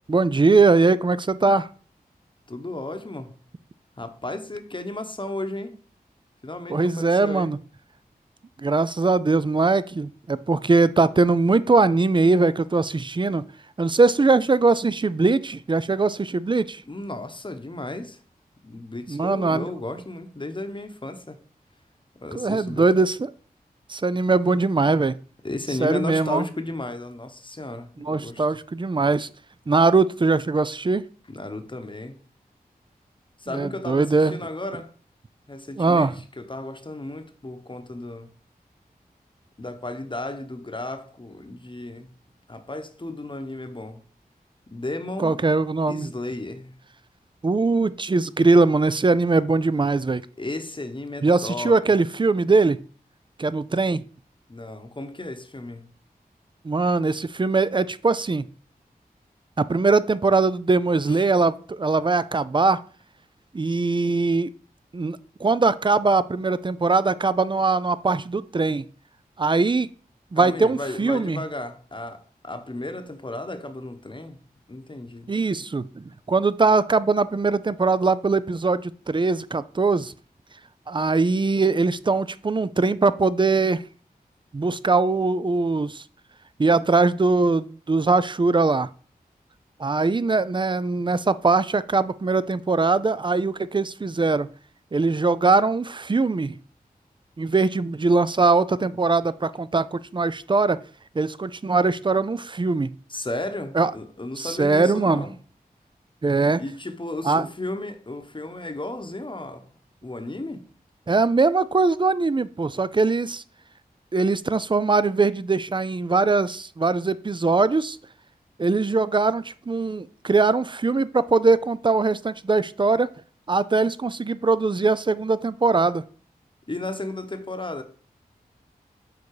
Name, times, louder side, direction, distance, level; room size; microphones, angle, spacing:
voice 1, 0.1-1.7 6.7-7.6 8.6-13.4 13.8-16.8 19.1-19.7 22.3-23.3 23.9-25.2 25.8-26.5 28.0-29.3 29.7-31.0 33.5-34.4 35.8-36.1 45.2-46.1 47.4-50.2 51.2-52.8 53.4-54.0 56.6-58.4 59.6-62.8 63.5-64.5 64.9-68.9 69.4-69.9 70.3-71.4 75.3-80.1 80.9-83.8 84.5-86.0 86.6-88.9 89.8-94.5 94.9-96.6 97.4-100.8 101.1-102.9 103.7-103.9 104.4-105.3 106.2-106.6 107.2-107.5 111.1-113.4 114.1-118.0 118.6-123.1 123.5-126.0, right 3 dB, 30° right, 0.4 m, -21 dB
voice 2, 2.5-3.3 4.0-5.8 6.4-7.5 16.8-18.2 18.6-21.4 22.1-22.9 25.4-28.4 31.3-32.2 33.4-34.9 35.5-38.3 39.6-42.1 42.5-44.0 44.7-45.4 45.9-46.7 50.4-51.8 54.5-55.9 61.1-61.2 70.3-74.4 74.7-75.3 103.1-105.3 106.4-109.7 110.0-110.7 126.7-127.8, left 2 dB, 30° left, 0.9 m, -34 dB
6.7 x 4.1 x 4.8 m
cardioid pair, 45°, 16 cm